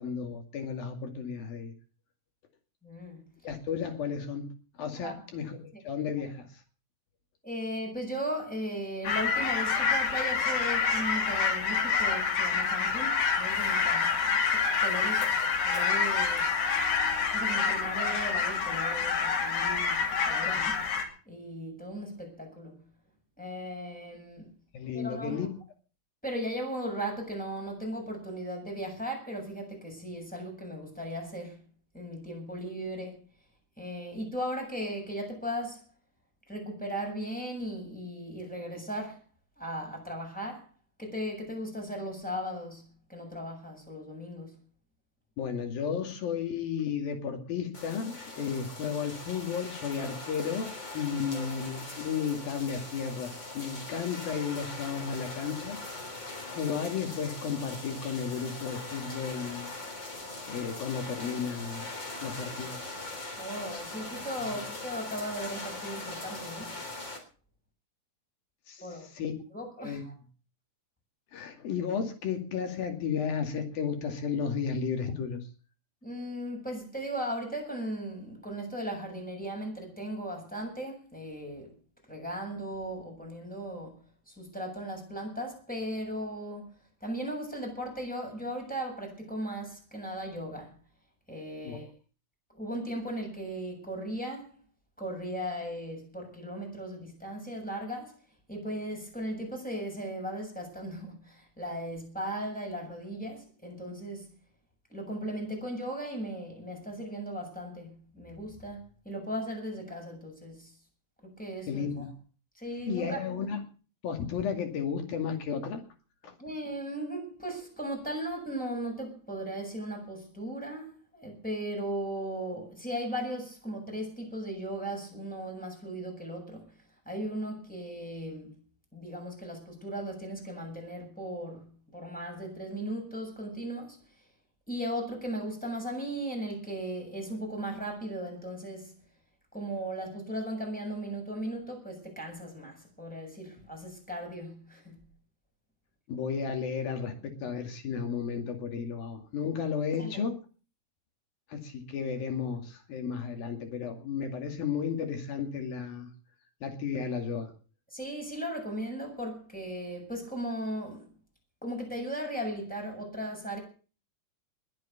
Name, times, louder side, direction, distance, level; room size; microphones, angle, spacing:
voice 1, 0.0-1.7 3.4-4.5 4.8-6.5 24.7-25.5 45.4-55.8 56.5-59.7 60.5-61.9 62.2-62.8 68.7-68.9 69.2-69.4 69.8-70.0 71.3-75.4 91.6-91.8 111.7-112.1 112.9-113.6 114.0-115.8 116.2-116.3 146.1-150.4 151.5-156.1 156.6-157.5, left 6 dB, 65° left, 4.0 m, -33 dB
voice 2, 2.8-3.2 5.0-5.3 5.7-5.8 7.4-15.3 15.6-16.6 17.3-22.8 23.4-24.5 24.9-25.4 26.2-31.6 31.9-33.2 33.8-35.8 36.5-39.2 39.6-40.7 41.0-44.6 51.3-51.6 63.4-66.8 68.8-70.1 76.0-81.7 82.1-84.0 84.3-86.7 87.0-90.8 91.3-91.9 92.5-94.6 95.0-98.2 98.5-104.3 104.9-110.7 111.2-112.0 112.5-113.3 116.4-126.7 127.1-128.6 128.9-134.0 134.7-139.0 139.5-145.0 150.0-150.2 157.9-161.1 161.6-163.6, right 1 dB, ahead, 7.1 m, -37 dB
sound 1, 9.0-21.0, left 5 dB, 80° left, 4.9 m, -27 dB
sound 2, 47.7-67.2, left 2 dB, 30° left, 4.1 m, -41 dB
21.5 x 8.3 x 6.8 m
omnidirectional pair, 4.8 m